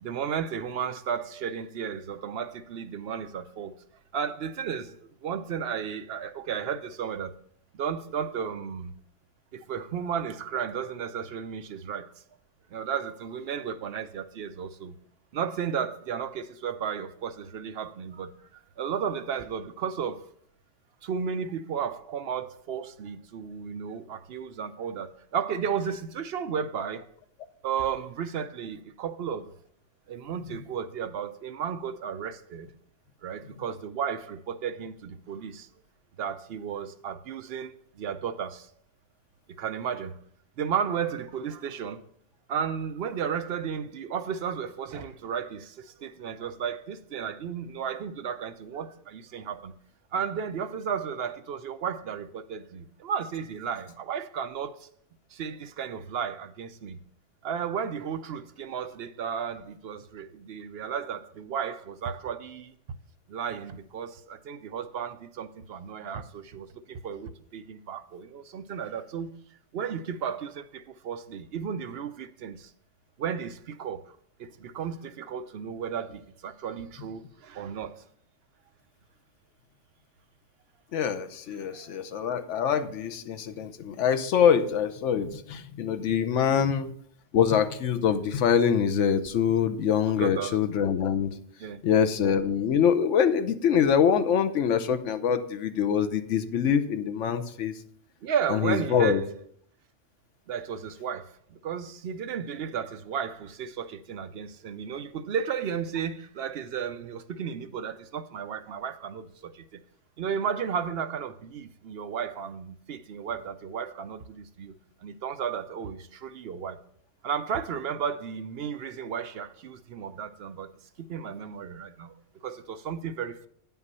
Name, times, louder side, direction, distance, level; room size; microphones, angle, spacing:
voice 1, 0.0-3.7 4.1-7.3 7.7-9.0 9.5-12.1 12.7-15.0 15.3-18.3 18.8-20.3 21.0-27.1 27.6-29.5 30.1-32.7 33.2-35.7 36.2-38.7 39.6-40.1 40.6-42.1 42.5-49.7 50.1-54.9 55.3-57.0 57.4-62.7 63.3-69.3 69.7-72.7 73.2-78.0 81.7-81.9 86.5-86.7 90.1-90.6 91.6-91.8 98.2-99.2 100.5-109.8 110.2-114.7 115.0-116.8 117.2-120.7 121.0-122.1 122.4-123.5, right 7 dB, 60° right, 0.8 m, -34 dB
voice 2, 80.9-86.9 87.3-91.3 91.8-97.7 98.5-99.2, left 7 dB, 85° left, 1.1 m, -24 dB
9.4 x 5.9 x 5.4 m
omnidirectional pair, 1.2 m